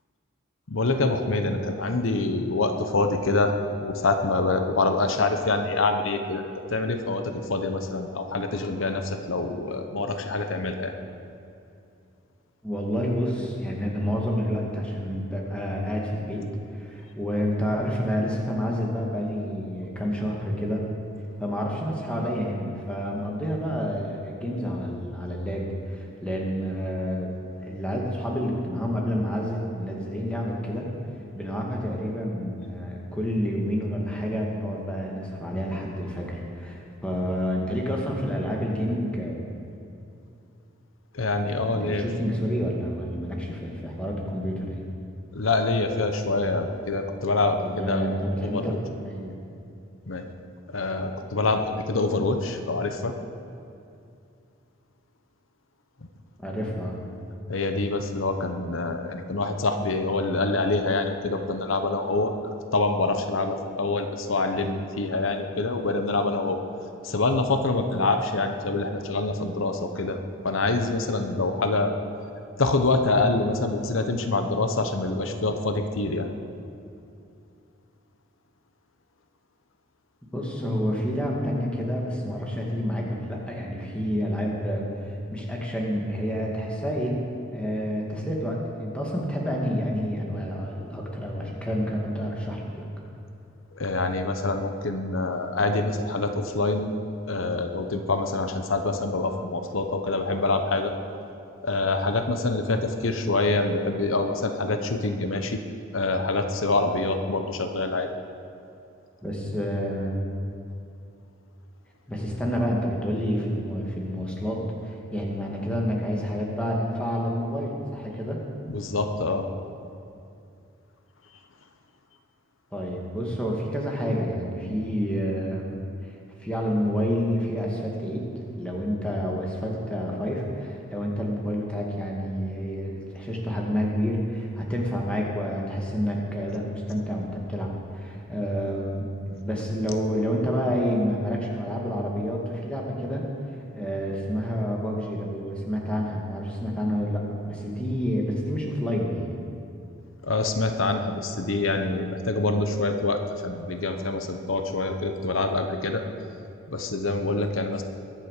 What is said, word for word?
باقول لك يا أبو حميد، أنا كان عندي وقت فاضي كده وساعات ما ب ما بابقاش عارف يعني أعمل إيه كده. أنت بتعمل إيه في أوقاتك الفاضية مثلًا أو حاجة تشغِل بيها نَفْسك لو ما وراكش حاجة تعملها يعني؟ والله بُص، يعني أنا معظم الوقت عشان بابقى قاعد في البيت، وأنت عارف أنا لسه منعزل بقى بقى لي كام شهر كده، فما اعرفش ناس حواليّا يعني، فمقضيها بقى games على ال على اللاب، لأن آه، العيال صحابي اللي كنت معاهم قبل ما أنعزل منزّلين لعبة كده بنلعبها تقريبًا آه، كل يومين والّا حاجة، بنقعد بقى نسهر عليها لحد الفجر. فأنت ليك أصلًا في الألعاب الgaming يعني آه ليّا ف الsystem سوري والّا والّا ما لكش في في حوارات الكمبيوتر دي؟ لأ ليّا فيها شوية قبل كده، كنت بالعب قبل كده آآ طب بتحب تلعب Overwatch. إيه؟ ماشي. آآ كنت بالعب قبل كده Overwatch لو عارفها. عارفها آه. هي دي بس اللي هو كان يعني كان واحد صاحبي هو اللي قال لي عليها يعني وكده، وفضلنا نلعب أنا وهو. أنا كنت طبعًا ما باعرفش ألعبها في الأول، بس هو علّمني فيها يعني وكده، وبقينا بنلعب أنا وهو. بس بقى لنا فترة ما بنلعبش يعني بسبب إن إحنا انشغلنا في الدراسة وكده. فأنا عايز مثلًا لو حاجة تاخد وقت أقل مثلًا بحيث إنها تمشي مع الدراسة عشان ما يبقاش في وقت فاضي كتير يعني. بُص، هو في لعب تانية كده بس ما اعرفش هتيجي معاك والّا لأ، يعني في ألعاب مش أكشن، هي تحسّها إيه، آآ تسلية وقت. أنت أصلًا بتحب أنهي أنهي أنواع الألعاب أكتر أوي؟ عشان كده ممكن كنت أرشّح لك. يعني مثلًا ممكن آه، عادي مثلًا حاجات offline آآ لو تنفع مثلًا عشان ساعات مثلًا بابقى في المواصلات أو كده باحب ألعب حاجة. آه، حاجات مثلا اللي فيها تفكير شوية اللي بحب، أو مثلا حاجات شوتينج ماشي. آه، حاجات سباق عربيات برضه شغال عادي. بس آه، بس استنى بقى، أنت بتقول لي في الم في المواصلات، يعني معنى كده إنك عايز حاجات بقى تنفع على الموبايل، صح كده؟ بالظبط اه. طيب بُص، هو في كذا حاجة، يعني في آمم، في على الموبايل في أسفلت تمانية لو أنت، أو أسفلت خمسة لو أنت الموبايل بتاعك يعني شاشته حجمها كبير، هتنفع معاك وهتحس إنك لأ مستمتع وأنت بتلعب. آمم، بس لو لو أنت بقى إيه ما ما لكش في ألعاب العربيات، ففي لعبة كده آآ، اسمها بي يو جي، لو سمعت عنها، ما أعرفش سمعت عنها والّا لأ، بس دي بس دي مش offline يعني. اه سمعت عنها بس دي يعني محتاجة برضه شوية وقت عشان الجيم فيها مثلا تقعد شوية كده. كنت بلعبها قبل كده بس زي ما بقول لك يعني مثلا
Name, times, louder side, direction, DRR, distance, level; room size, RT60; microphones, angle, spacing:
voice 1, 0.7-3.5 3.8-6.4 6.7-10.9 41.1-42.1 45.3-48.8 50.1-50.3 50.7-53.1 56.0-56.1 57.5-66.6 67.0-70.2 70.4-72.0 72.6-76.3 93.7-96.9 97.3-100.9 101.6-105.6 105.9-108.1 118.7-119.5 150.2-156.0 156.7-157.8, left 3 dB, 85° left, 7 dB, 1.0 m, -26 dB
voice 2, 12.6-20.9 21.4-27.4 27.6-30.9 31.4-39.4 41.4-44.8 47.6-48.7 49.0-49.4 56.4-57.0 80.3-87.2 87.5-92.8 109.2-110.1 112.1-118.4 122.7-125.8 126.4-128.3 128.6-143.2 143.7-149.3, equal, 5° left, -2 dB, 2.2 m, -29 dB
22.0 x 7.5 x 6.7 m, 2.6 s
head